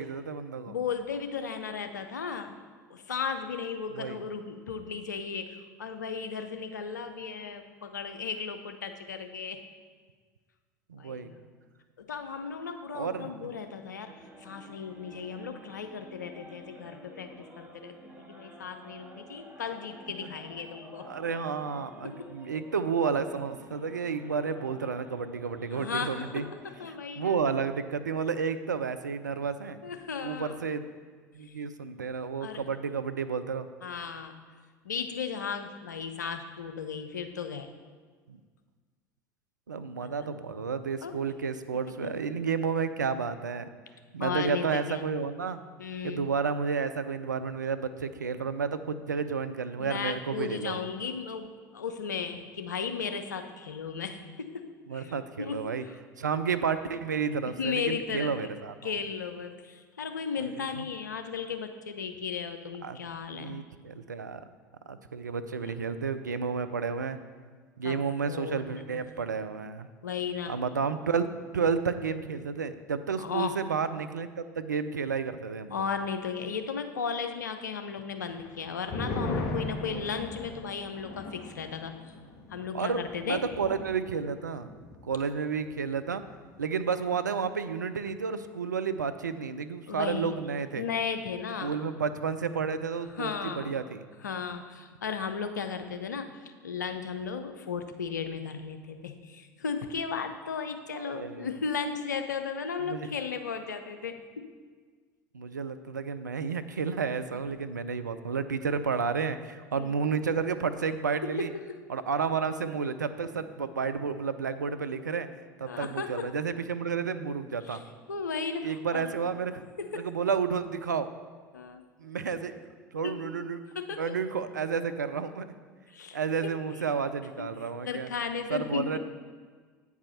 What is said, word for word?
बंदा को बोलते भी तो रहना रहता था, सांस भी नहीं वो कर, टूटनी चाहिए। और भाई इधर से निकलना भी है पकड़ एक लोग को टच करके वही। तो हम लोग ना पूरा और वो रहता था यार, सांस नहीं रुकनी चाहिए। हम लोग ट्राई करते रहते थे, ऐसे घर पे प्रैक्टिस करते रहते थे कि भाई सांस नहीं रुकनी चाहिए, कल जीत के दिखाएंगे तुमको। अरे हाँ, एक तो वो अलग समझता था कि एक बार बोलते रहना कबड्डी कबड्डी कबड्डी हाँ। कबड्डी वो अलग दिक्कत थी। मतलब एक तो वैसे ही नर्वस है, ऊपर से ये सुनते रहो वो कबड्डी कबड्डी बोलते रहो। हाँ, बीच में जहाँ भाई सांस टूट गई फिर तो गए। मतलब मजा तो बहुत होता था स्कूल के स्पोर्ट्स में। इन गेमों में क्या बात है, मैं तो कहता हूँ ऐसा कोई हो ना कि दोबारा मुझे ऐसा कोई इन्वायरमेंट मिला बच्चे खेल रहे, मैं तो कुछ जगह ज्वाइन कर लूंगा यार, मेरे को भी नहीं जाऊंगी उसमें कि भाई मेरे साथ खेलो। मैं मेरे साथ खेलो भाई, शाम की पार्टी मेरी तरफ से, मेरी तरफ खेलो मेरे साथ, खेल लो बस। यार कोई मिलता नहीं है आजकल के बच्चे, देख ही रहे हो तुम क्या हाल है। खेलते हैं आजकल के बच्चे भी नहीं खेलते, गेमों में पड़े हुए हैं, गेमों में सोशल मीडिया में पड़े हुए हैं। वही ना, अब बताओ हम ट्वेल्थ ट्वेल्थ तक गेम खेलते थे, जब तक स्कूल से बाहर निकले तब तक गेम खेला ही करते थे। और नहीं तो क्या, ये तो मैं कॉलेज में आके हम लोग ने बंद किया, वरना तो हम लोग कोई ना कोई लंच में तो भाई हम लोग का फिक्स रहता था। हम लोग क्या करते थे, मैं तो कॉलेज में भी खेल रहा था, कॉलेज में भी खेल रहा था, लेकिन बस वो आता है वहाँ पे यूनिटी नहीं थी और स्कूल वाली बातचीत नहीं थी क्योंकि सारे लोग नए थे नए थे ना, स्कूल में बचपन से पढ़े थे तो दोस्ती बढ़िया थी। हाँ, और हम लोग क्या करते थे ना, लंच हम लोग फोर्थ पीरियड में कर लेते थे, उसके बाद तो वही चलो लंच जैसे होता था ना हम लोग खेलने पहुंच जाते थे। मुझे लगता था कि मैं ही अकेला ऐसा हूँ, लेकिन मैंने ही बहुत, मतलब टीचर पढ़ा रहे हैं और मुंह नीचे करके फट से एक बाइट ले ली और आराम आराम से मुंह, जब तक सर बाइट मतलब ब्लैक बोर्ड पे लिख रहे हैं तब तक मुंह चल रहा है, जैसे पीछे मुड़ रहे थे मुंह रुक जाता। एक बार ऐसे हुआ, मेरे मेरे को बोला उठो दिखाओ, मैं ऐसे ऐसे ऐसे कर रहा हूँ, मैं ऐसे ऐसे मुंह से आवाजें निकाल रहा हूँ, सर बोल रहे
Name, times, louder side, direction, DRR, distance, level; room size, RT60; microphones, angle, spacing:
voice 1, 0.0-0.7 3.9-4.2 10.9-11.3 12.9-13.5 21.1-26.5 27.2-29.8 30.2-30.8 31.3-33.7 38.3-38.4 39.7-43.7 44.1-45.6 46.0-50.8 54.9-55.8 56.2-58.9 60.7-60.8 62.8-63.0 63.3-64.4 64.9-67.2 67.8-69.9 70.5-71.2 71.5-74.3 74.6-75.7 79.9-80.0 82.7-84.7 85.0-86.2 86.6-90.8 91.6-94.0 100.9-101.5 102.8-103.1 105.3-111.5 111.9-115.3 115.6-117.8 118.6-119.7 119.9-121.1 122.0-122.5 122.9-123.6 124.0-125.5 126.1-128.1 128.5-129.0, right 5 dB, 80° right, 11 dB, 0.4 m, -31 dB
voice 2, 0.7-2.6 2.9-9.6 11.0-11.4 12.0-17.9 18.3-21.1 22.0-22.1 25.7-26.4 26.8-27.4 29.8-30.6 31.5-31.6 32.0-32.1 32.4-32.7 33.8-34.3 34.8-37.7 39.9-40.3 41.0-41.1 41.9-42.2 44.2-45.1 45.8-46.3 49.8-51.5 51.7-54.7 54.9-56.0 57.6-58.5 58.8-63.6 65.6-65.8 67.8-69.3 70.0-70.6 73.2-73.6 75.7-81.9 82.5-83.4 89.9-90.4 90.7-91.8 93.1-93.8 94.2-96.3 96.6-104.4 109.8-109.9 111.2-111.3 115.7-116.3 117.6-117.8 118.1-119.3 119.8-120.1 121.5-121.8 123.0-123.2 123.7-124.2 125.9-126.5 127.4-127.5 127.9-129.0, left 6 dB, 75° left, 7 dB, 0.6 m, -35 dB
sound 1, 14.1-26.9, right 1 dB, 20° right, 1.2 m, -51 dB
sound 2, 78.3-85.2 85.5-85.6 86.0-86.5, left 2 dB, 45° left, 1.5 m, -38 dB
8.5 x 4.7 x 5.6 m, 1.5 s
figure-of-eight pair, 70°, 10 cm